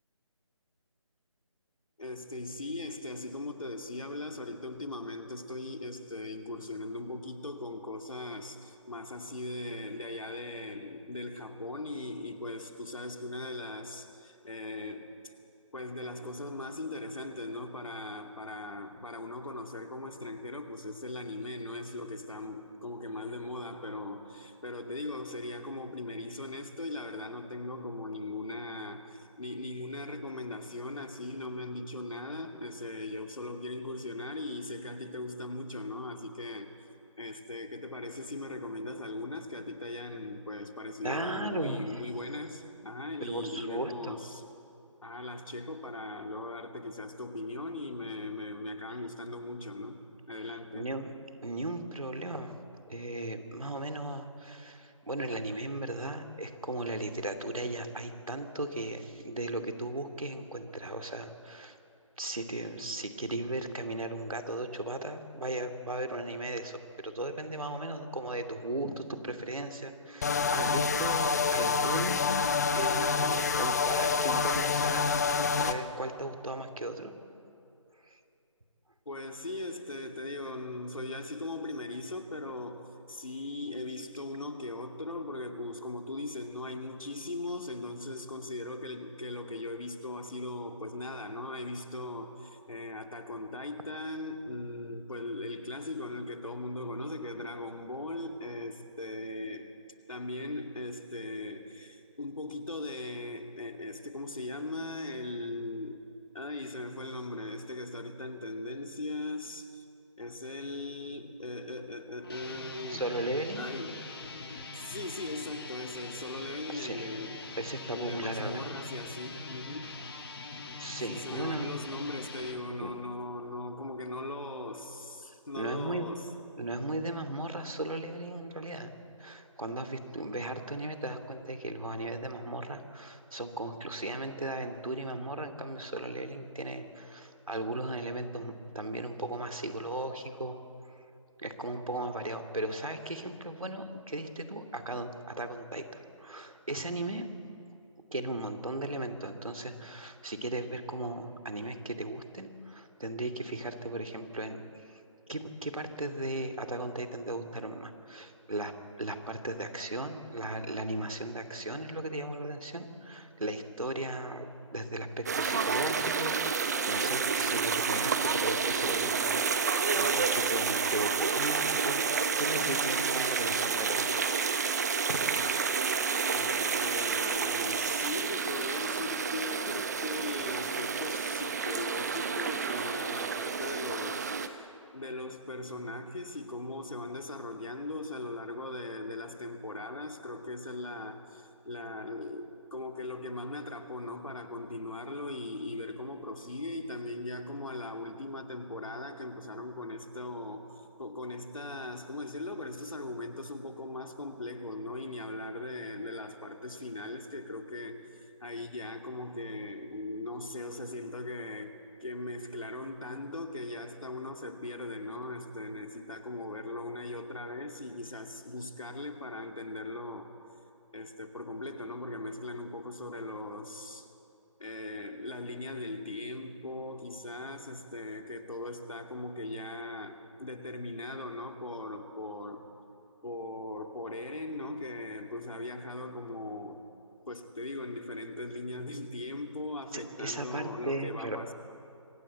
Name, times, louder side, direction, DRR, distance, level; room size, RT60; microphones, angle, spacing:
voice 1, 2.0-15.3 15.7-36.9 37.2-44.4 45.0-50.0 50.3-50.9 79.1-99.7 100.1-106.0 106.3-109.8 110.2-113.0 113.6-114.0 114.7-117.5 117.9-119.9 121.1-126.2 148.2-148.4 176.3-200.7 201.0-208.0 208.4-220.3 220.9-224.1 224.6-232.7 233.2-236.8 237.3-241.5, left 2 dB, 75° left, 4 dB, 2.5 m, -39 dB
voice 2, 41.0-42.0 43.2-44.1 50.7-51.1 51.4-52.6 52.9-61.8 62.2-72.4 72.7-77.1 78.0-78.2 112.9-113.7 116.7-117.1 117.6-118.6 120.8-121.7 122.8-122.9 125.2-126.2 126.6-128.9 129.2-140.6 141.4-147.3 148.1-155.0 155.3-158.7 159.0-172.0 172.4-174.4 174.9-175.4 239.9-241.4, right 1 dB, 80° right, 6 dB, 2.7 m, -36 dB
sound 1, 70.2-75.7, left 5 dB, 30° left, 0.9 m, -27 dB
sound 2, 112.2-122.6, left 3 dB, 45° left, 2.4 m, -43 dB
sound 3, 165.3-184.5, right 5 dB, 30° right, 1.0 m, -30 dB
25.5 x 16.5 x 8.2 m, 2.7 s
figure-of-eight pair, 160°, 17 cm